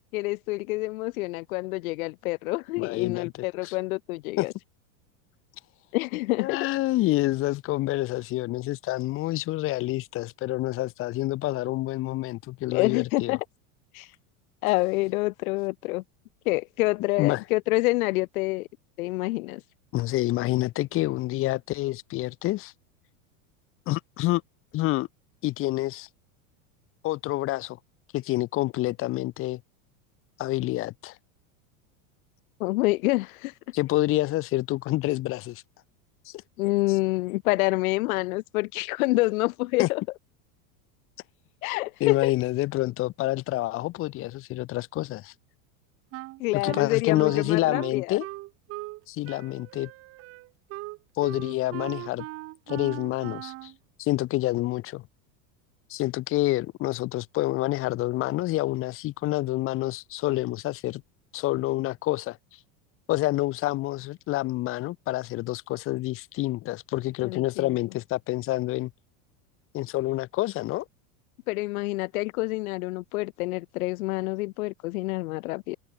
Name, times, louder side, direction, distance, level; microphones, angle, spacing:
voice 1, 0.1-4.5 5.9-6.7 12.7-13.4 13.9-14.1 14.6-16.0 16.5-18.7 19.0-19.6 32.6-33.5 36.6-40.0 41.6-42.3 46.4-48.2 67.2-67.8 71.5-75.8, left 21 dB, 80° left, 0.7 m, -27 dB
voice 2, 2.8-3.3 3.6-3.7 4.4-4.5 6.4-13.4 17.2-17.4 19.9-22.7 23.9-24.4 24.7-25.1 25.4-26.1 27.0-27.8 28.1-29.6 30.4-31.2 33.7-35.6 36.2-36.4 39.8-39.9 42.0-45.3 46.5-48.3 49.1-49.9 51.2-52.2 52.7-53.7 54.0-55.1 55.9-61.0 61.3-62.4 63.1-68.9 69.7-70.8, left 17 dB, 30° left, 1.4 m, -27 dB
Wind instrument woodwind instrument, 46.1-49.0 49.2-53.8, right 19 dB, 35° right, 1.2 m, -39 dB
supercardioid pair, 165°, 42 cm